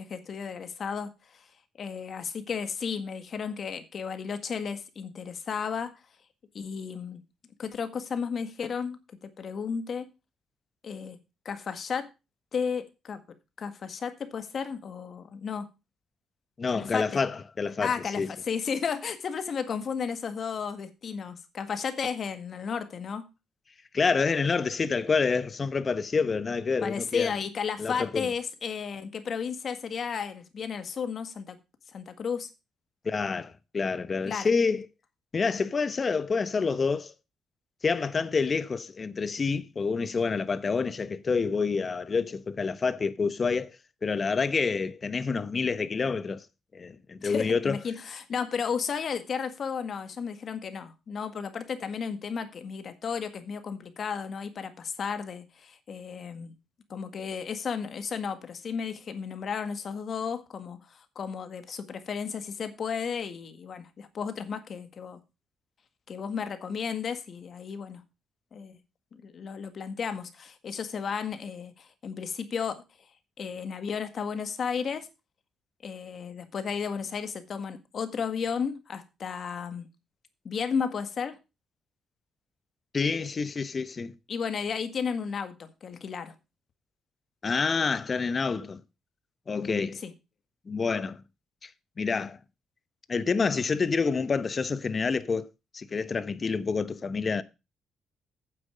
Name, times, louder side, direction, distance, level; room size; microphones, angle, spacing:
voice 1, 0.0-1.4 1.8-5.9 6.5-7.2 7.6-10.1 10.8-11.2 11.5-12.1 12.5-13.2 13.6-15.7 16.7-17.2 17.8-23.2 26.8-31.6 31.9-32.5 34.3-34.5 47.2-56.5 56.9-65.2 66.1-68.0 68.5-68.8 69.1-72.8 73.4-75.1 75.8-79.9 80.5-81.4 84.3-86.3 90.0-90.1, left 6 dB, 55° left, 1.7 m, -33 dB
voice 2, 16.6-18.3 23.9-27.4 27.8-28.3 33.0-34.9 35.3-37.1 37.8-43.8 44.0-46.5 46.7-47.8 82.9-84.1 87.4-88.8 89.5-90.0 90.7-91.2 91.6-91.7 92.0-92.4 93.1-95.5 95.7-97.4, left 5 dB, 35° left, 0.9 m, -28 dB
9.3 x 7.7 x 5.0 m
cardioid pair, 90°, 0 cm